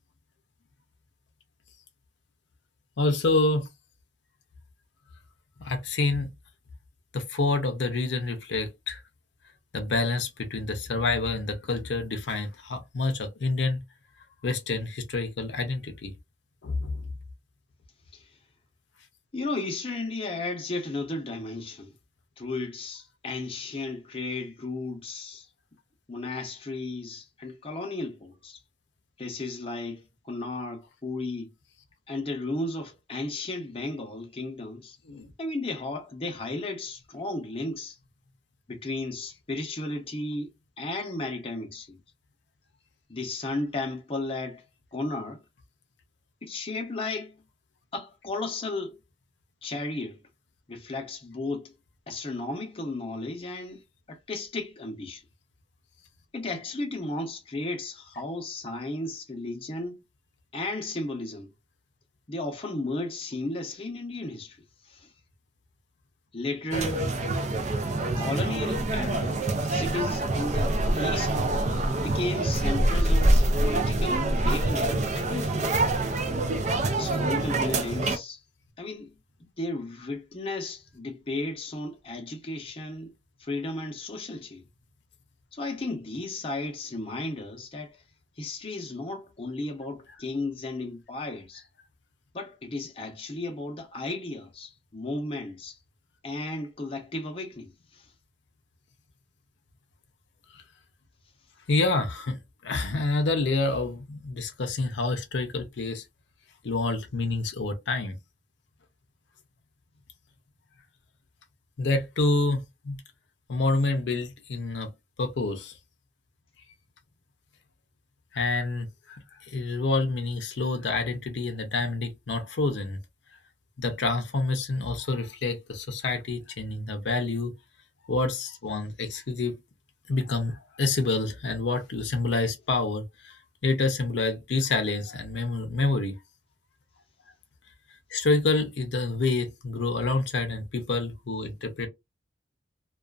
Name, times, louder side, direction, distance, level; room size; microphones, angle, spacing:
voice 1, 3.0-3.7 5.6-6.3 7.1-9.0 9.7-13.8 14.4-16.1 16.6-17.0 35.1-35.3 101.7-102.4 102.6-106.0 106.6-108.2 111.8-113.0 113.5-114.9 115.2-115.7 118.3-119.2 119.5-123.0 123.8-127.5 128.1-129.6 130.1-133.4 133.6-136.1 138.1-141.9, left 3 dB, 85° left, 0.5 m, -27 dB
voice 2, 19.3-21.9 22.4-25.5 26.1-28.6 29.2-31.5 32.1-35.0 35.4-38.0 38.7-42.0 43.1-44.6 44.9-45.4 46.4-47.4 47.9-49.0 49.6-50.2 50.7-51.7 52.1-53.8 54.1-55.2 56.3-60.0 60.5-61.5 62.3-64.6 64.9-65.1 66.3-67.1 68.1-69.4 69.6-71.4 72.0-75.7 77.0-78.4 78.8-79.1 79.4-83.1 83.4-84.6 85.5-88.0 88.4-91.6 92.3-95.8 96.2-98.0, left 2 dB, 30° left, 0.7 m, -34 dB
sound 1, 66.7-78.2, right 1 dB, 40° right, 0.4 m, -25 dB
2.4 x 2.3 x 2.3 m
head